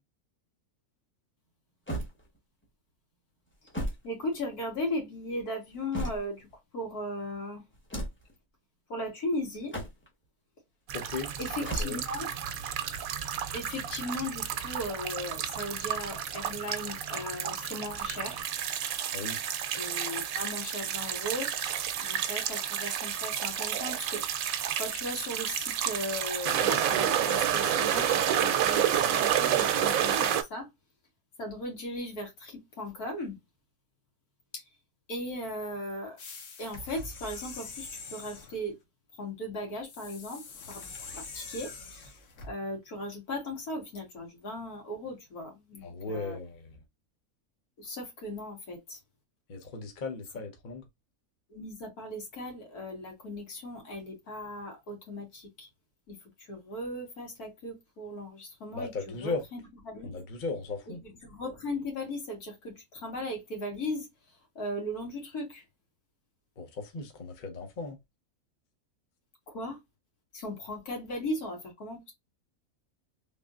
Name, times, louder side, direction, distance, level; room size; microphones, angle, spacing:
Heavy bag drop, 1.9-2.7 3.5-4.9 5.5-6.6 7.7-8.4 9.5-10.3 11.4-12.3 13.8-14.8 15.7-16.6 17.8-18.4 18.7-18.8 19.8-20.6, right 1 dB, 10° left, 0.8 m, -39 dB
voice 1, 4.0-6.5 6.7-7.6 8.9-9.7 11.4-12.3 13.5-18.4 19.8-30.7 31.4-33.4 34.5-34.6 35.1-36.2 36.6-38.8 39.2-40.4 40.7-42.1 42.4-46.4 47.8-49.0 51.5-55.7 56.1-56.2 56.5-58.9 59.2-60.1 61.0-64.1 64.6-65.6 69.5-69.8 70.3-72.1, left 1 dB, 80° left, 2.0 m, -37 dB
voice 2, 10.9-11.4 11.8-12.0 19.1-19.4 45.8-46.8 49.5-50.8 58.7-59.4 60.0-61.0 66.6-68.0, left 3 dB, 40° left, 0.8 m, -37 dB
sound 1, 10.9-30.4, right 9 dB, 70° right, 1.0 m, -30 dB
sound 2, 36.2-38.6 39.9-42.5, left 3 dB, 60° left, 1.2 m, -44 dB
3.6 x 3.2 x 2.4 m
omnidirectional pair, 1.6 m